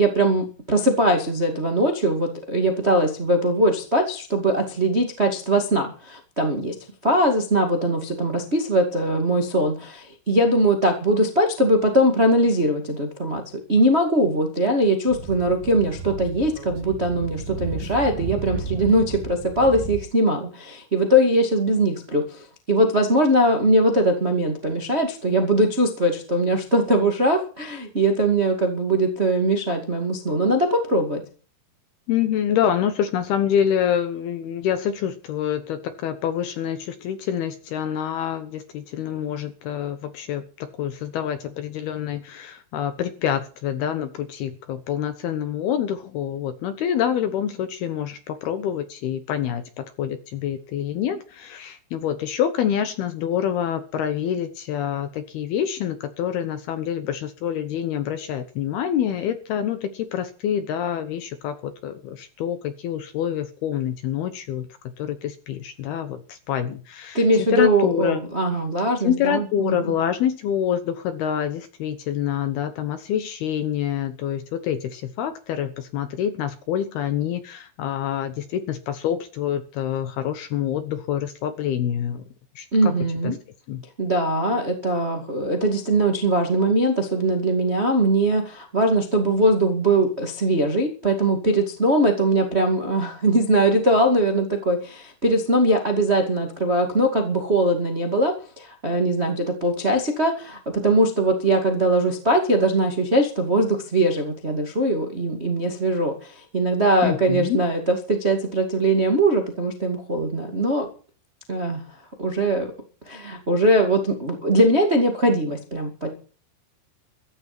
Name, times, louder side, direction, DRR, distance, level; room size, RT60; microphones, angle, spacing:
voice 1, 0.0-6.7 7.0-31.2 67.1-69.8 82.7-83.3 84.0-110.9 111.5-111.8 112.2-112.7 113.0-116.1, right 1 dB, 45° right, 3 dB, 0.8 m, -21 dB
Speech / Wind, 15.1-20.0, right 4 dB, 90° right, 5.1 m, -34 dB
voice 2, 32.1-64.7 65.0-67.2 67.5-68.2 69.0-82.2 82.6-82.9 83.2-83.3 83.7-83.8 107.0-107.6, left 9 dB, 70° left, 10 dB, 2.5 m, -26 dB
15.0 x 12.5 x 6.1 m, 0.38 s
omnidirectional pair, 5.6 m